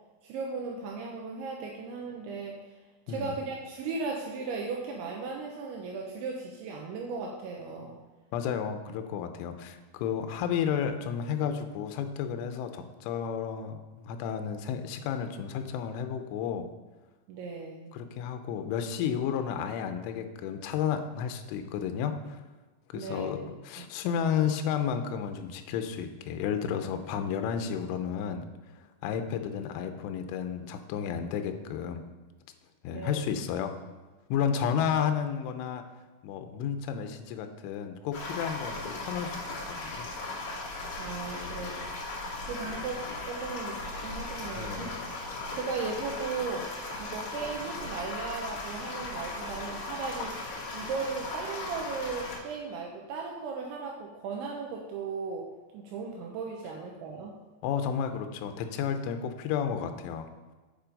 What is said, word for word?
줄여보는 방향으로 해야 되긴 하는데 제가 음. 그냥 줄이라 줄이라 이렇게 말만 해서는 얘가 줄여지지 않는 것 같아요. 맞아요. 그럴 것 같아요. 그 합의를 좀 해가지고 설득을 해서 적절하다는 세- 시간을 좀 설정을 해보고 네, 그렇게 하고 몇 시 이후로는 아예 안 되게끔 차단할 수도 있거든요. 그래서 네, 수면 시간만큼은 좀 지킬 수 있게. 예를 들어서 밤 열한 시 이후로는 아이패드든 아이폰이든 작동이 안 되게끔 할 수 네, 있어요. 물론 전화하는 거나 뭐 문자 메시지 같은 꼭 필요한 것들 켜놓을 수도 있거든요. 아, 그래. 지금 해보, 해보는 게 좋긴 하겠네요. 네. 제가 얘보고 이거 게임하지 말라라고 하는 말보다는 차라리 이거를 다른 거를 게임 말고 다른 거를 하라고 권하는 것도 좀 좋은 방법이지 않을까요? 어, 정말 그렇죠. 대체 활동이 꼭 필요한 것 같아요.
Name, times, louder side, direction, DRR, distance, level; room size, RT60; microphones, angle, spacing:
voice 1, 0.2-2.6 3.1-8.0 17.3-18.0 22.9-23.5 23.8-23.9 32.9-33.2 41.0-41.7 42.4-43.0 43.3-45.1 45.5-46.7 47.0-50.3 50.7-55.5 55.7-57.3, right 4 dB, 75° right, -1 dB, 3.1 m, -36 dB
voice 2, 8.3-16.7 17.9-22.4 22.9-28.5 29.0-32.0 32.8-33.8 34.3-35.9 36.2-40.1 41.3-41.9 44.5-45.0 57.6-60.3, left 8 dB, 85° left, 7 dB, 3.1 m, -32 dB
sound 1, 38.1-52.4, left 2 dB, 45° left, 3.2 m, -37 dB
7.5 x 7.2 x 5.2 m, 1.3 s
omnidirectional pair, 5.6 m